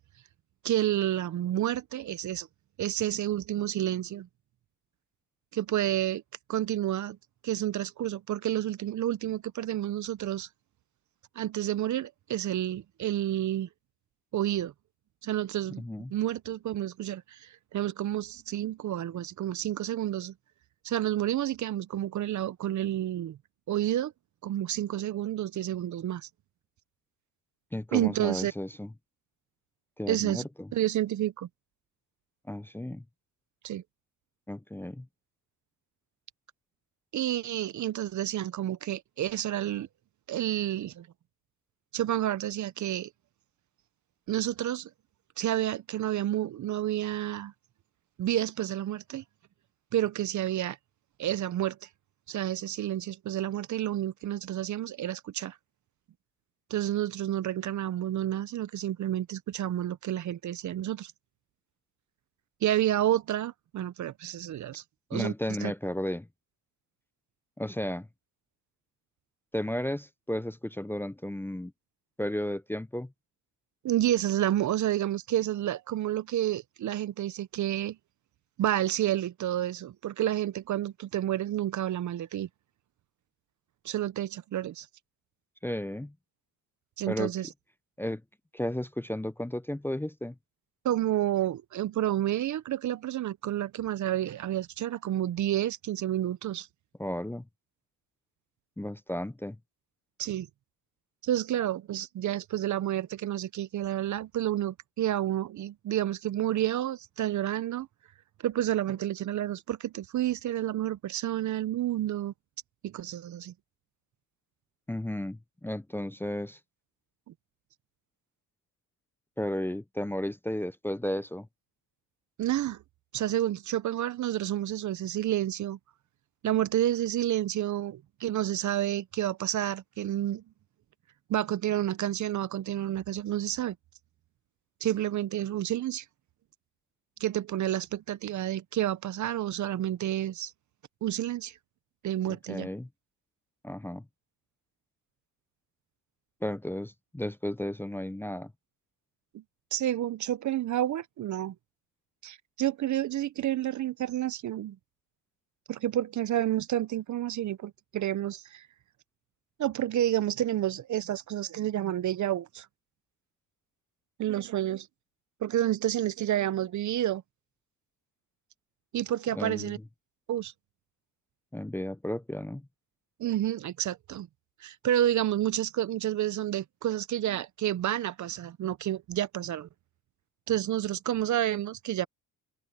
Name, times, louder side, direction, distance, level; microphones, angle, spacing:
voice 1, 0.6-2.5 2.8-4.3 5.5-6.2 6.5-7.2 7.4-10.5 11.4-13.7 14.3-14.7 15.2-15.8 16.1-20.3 20.8-23.4 23.7-24.1 24.4-26.3 27.9-28.5 30.1-30.4 30.7-31.5 33.6-33.8 37.1-39.9 40.3-41.1 41.9-43.1 44.3-44.9 45.4-47.5 48.2-49.2 49.9-50.8 51.2-51.9 52.3-55.6 56.7-61.1 62.6-64.8 65.1-65.3 65.6-65.7 73.8-78.0 78.6-82.5 83.8-84.9 87.0-87.5 90.8-96.7 100.2-100.5 101.2-107.9 108.4-112.3 112.8-113.5 122.4-122.8 123.1-125.8 126.4-130.4 131.3-133.7 134.8-136.0 137.2-140.5 141.0-141.6 142.0-142.7 149.3-149.4 149.7-151.5 152.2-154.8 155.7-158.7 159.6-162.7 164.2-164.9 165.4-167.2 168.9-169.8 170.3-170.5 173.2-174.3 174.6-179.7 180.5-182.1, right 12 dB, 45° right, 0.7 m, -30 dB
voice 2, 15.8-16.1 27.7-28.9 30.0-30.7 32.5-33.0 34.5-35.1 65.1-66.3 67.6-68.1 69.5-71.7 72.2-73.1 85.6-86.1 87.1-87.3 88.0-88.2 88.5-90.3 97.0-97.4 98.8-99.6 114.9-116.6 119.4-121.5 142.5-142.9 143.6-144.0 146.4-148.5 169.4-169.8 171.5-172.7, left 1 dB, 5° left, 0.6 m, -33 dB
cardioid pair, 105°, 40 cm